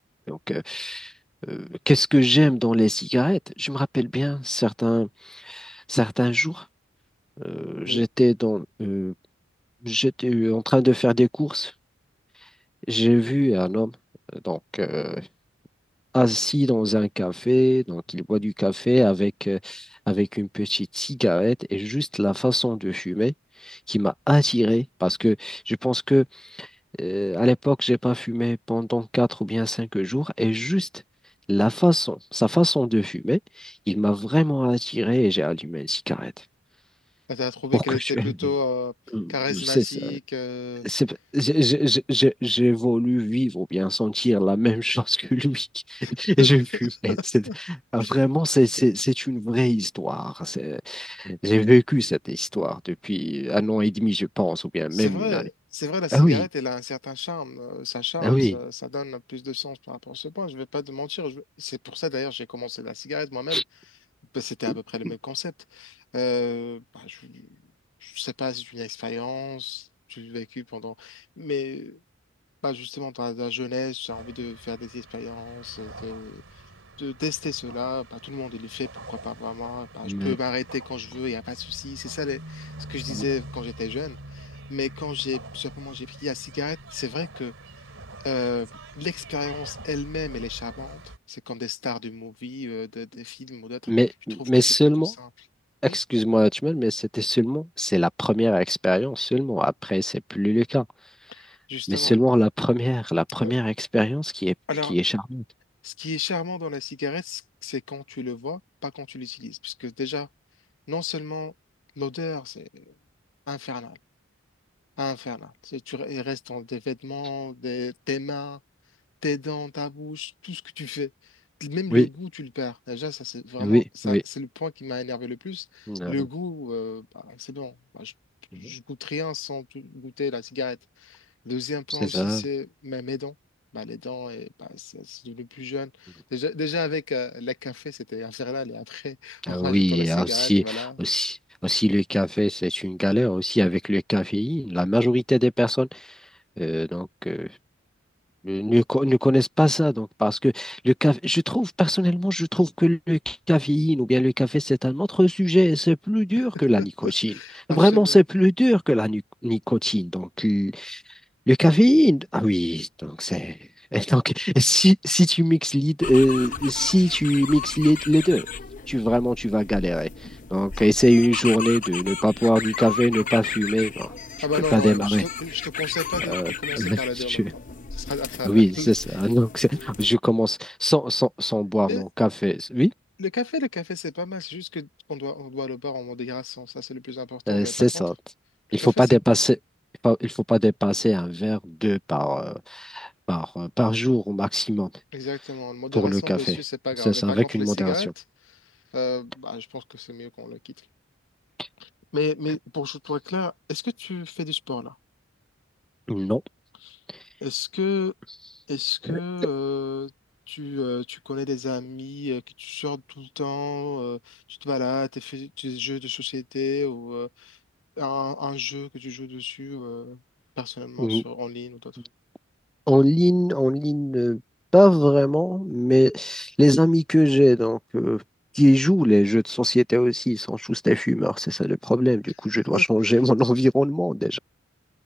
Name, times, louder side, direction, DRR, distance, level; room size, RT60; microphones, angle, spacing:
voice 1, 0.3-1.1 1.4-6.6 7.4-9.1 9.8-11.7 12.9-13.9 14.4-15.3 16.1-23.3 23.6-26.3 26.5-26.7 27.0-30.9 31.5-36.3 37.7-38.3 39.1-40.1 40.8-46.6 47.0-47.4 47.9-55.4 56.1-56.4 58.2-58.5 63.5-63.6 80.0-80.4 83.1-83.2 93.9-95.1 95.8-100.8 101.9-104.5 104.9-105.4 121.9-122.1 123.6-124.2 125.9-126.1 131.9-132.4 139.5-141.4 141.6-146.1 146.6-147.5 148.4-157.3 157.7-161.0 161.5-163.6 163.9-168.5 168.9-170.1 170.5-174.1 174.7-175.2 176.3-177.5 178.4-182.9 187.5-188.1 188.7-189.6 190.0-194.9 195.9-196.6 197.0-198.0 206.1-206.4 209.1-209.2 221.0-221.2 222.9-224.4 224.7-228.2 228.5-234.4, equal, 5° left, 0.4 m, -22 dB
voice 2, 37.3-38.9 39.3-40.9 46.0-46.1 46.4-46.5 47.1-47.2 47.4-47.5 48.0-48.2 54.9-63.6 64.3-67.5 68.0-72.0 72.6-76.4 77.0-87.5 88.2-91.0 91.3-93.9 94.4-94.7 95.0-95.3 95.9-96.0 101.3-101.4 101.7-102.1 103.4-103.5 104.7-105.0 105.8-110.3 110.9-111.5 112.0-112.8 113.5-114.0 115.0-118.6 119.2-121.1 121.6-128.1 128.5-131.2 131.4-133.3 133.7-141.0 156.3-156.5 156.8-158.2 174.4-177.5 177.9-178.9 181.9-182.0 183.2-188.0 188.8-189.1 195.1-198.2 198.9-200.7 201.8-205.0 206.8-207.0 207.4-208.1 208.7-210.1 210.5-217.6 218.0-220.2 220.6-222.0 232.7-232.8, left 4 dB, 80° left, 0.9 m, -31 dB
sound 1, 74.1-91.2, right 2 dB, 85° right, 2.9 m, -43 dB
sound 2, 166.0-180.1, left 7 dB, 40° left, 0.7 m, -34 dB
open air
head